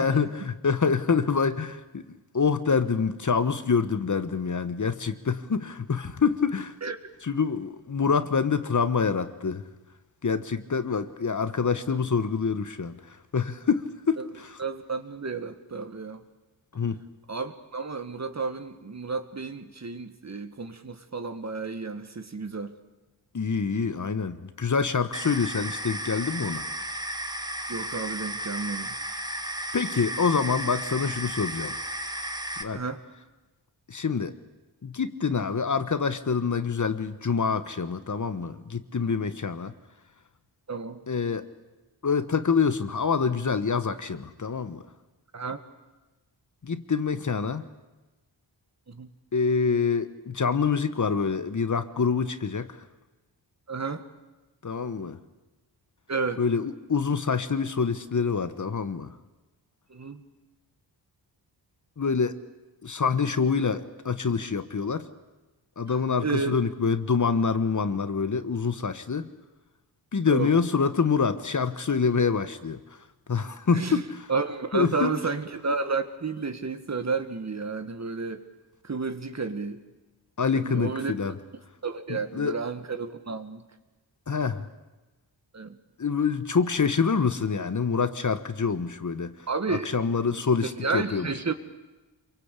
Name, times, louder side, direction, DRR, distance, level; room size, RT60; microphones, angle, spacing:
voice 1, 0.0-6.8 7.2-9.7 10.2-14.6 16.7-17.0 23.3-26.7 29.7-31.8 32.6-32.8 33.9-34.3 34.8-39.7 41.1-41.4 42.0-44.8 46.6-47.6 49.3-52.8 54.6-55.2 56.4-59.1 62.0-62.4 62.8-65.1 65.8-69.3 70.1-72.8 73.3-74.3 74.7-75.1 80.4-81.3 82.3-82.5 84.3-84.7 86.0-89.3 89.7-91.3, left 5 dB, 40° left, 11 dB, 1.4 m, -26 dB
voice 2, 14.6-16.2 17.3-22.7 27.7-29.0 32.7-33.0 40.7-41.0 45.3-45.6 48.9-49.1 53.7-54.0 56.1-56.4 59.9-60.2 65.9-66.0 66.2-66.6 70.3-70.5 73.7-74.0 74.3-78.4 78.8-79.8 80.5-81.1 81.8-83.6 85.5-85.8 89.5-89.9 90.3-90.4 90.8-91.5, right 4 dB, 35° right, 9 dB, 1.9 m, -31 dB
sound 1, 25.1-32.6, right 1 dB, 10° right, 1.8 m, -34 dB
27.0 x 23.5 x 8.4 m, 1.1 s
wide cardioid pair, 115°, 45 cm